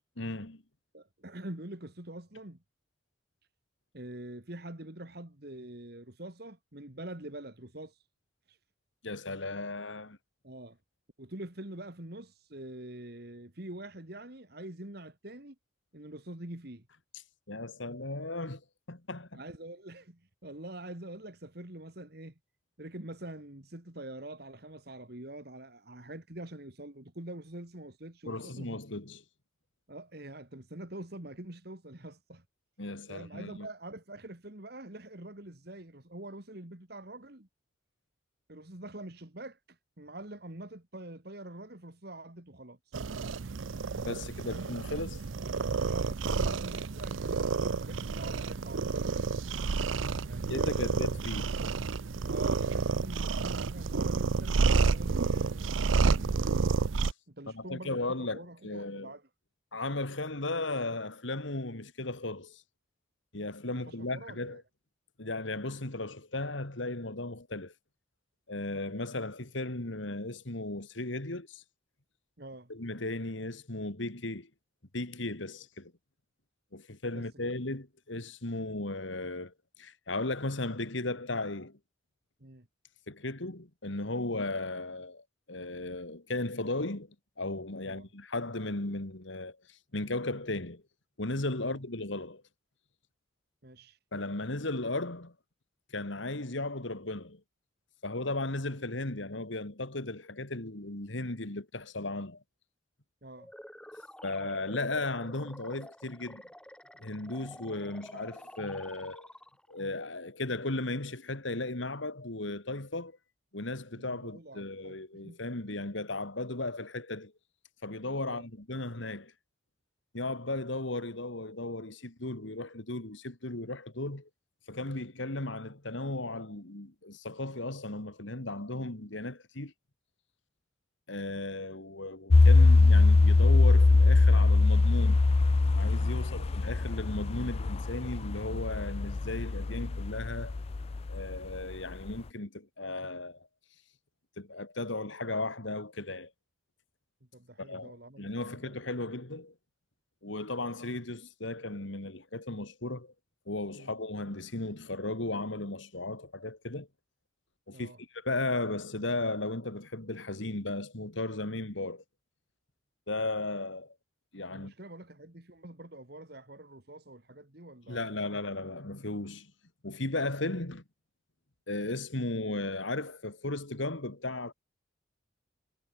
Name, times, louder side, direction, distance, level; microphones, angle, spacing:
voice 1, 0.2-0.6 9.0-10.2 17.5-18.6 18.9-19.4 28.3-29.2 32.8-33.7 44.0-45.2 50.5-51.5 57.5-59.1 59.7-62.6 63.3-64.6 65.2-67.7 68.5-71.6 72.7-74.5 74.9-75.9 76.7-81.8 83.1-90.8 91.2-92.4 94.1-95.3 95.9-97.4 98.0-102.4 104.2-106.4 107.0-109.3 109.7-113.2 113.5-117.3 117.8-119.3 120.1-124.3 124.7-129.7 131.1-135.2 135.7-140.6 141.1-143.5 144.4-146.3 147.6-149.5 150.2-153.1 153.5-156.9 157.7-162.0 163.1-163.9 164.3-164.7 167.9-169.5 169.8-170.8 171.7-174.5, left 2 dB, 75° left, 2.5 m, -36 dB
voice 2, 0.9-2.6 3.9-8.0 8.5-8.6 10.4-10.8 11.2-15.6 15.9-16.9 19.3-22.4 22.8-28.8 29.9-32.4 33.1-37.5 38.5-42.9 45.4-45.5 45.8-49.2 50.3-50.9 52.2-56.5 57.3-59.3 63.7-64.6 72.4-72.7 77.1-77.5 82.4-82.7 87.8-88.1 91.6-91.8 93.6-94.0 103.2-103.5 114.0-115.4 118.2-118.5 136.2-136.5 147.3-148.8 153.7-153.9 157.7-158.0 164.5-168.4, right 1 dB, 55° right, 2.6 m, -45 dB
sound 1, 42.9-57.1, right 4 dB, 90° right, 0.6 m, -30 dB
sound 2, 103.4-109.9, equal, 5° left, 6.3 m, -49 dB
sound 3, 132.3-141.6 142.1-142.2, left 3 dB, 30° left, 0.3 m, -22 dB
head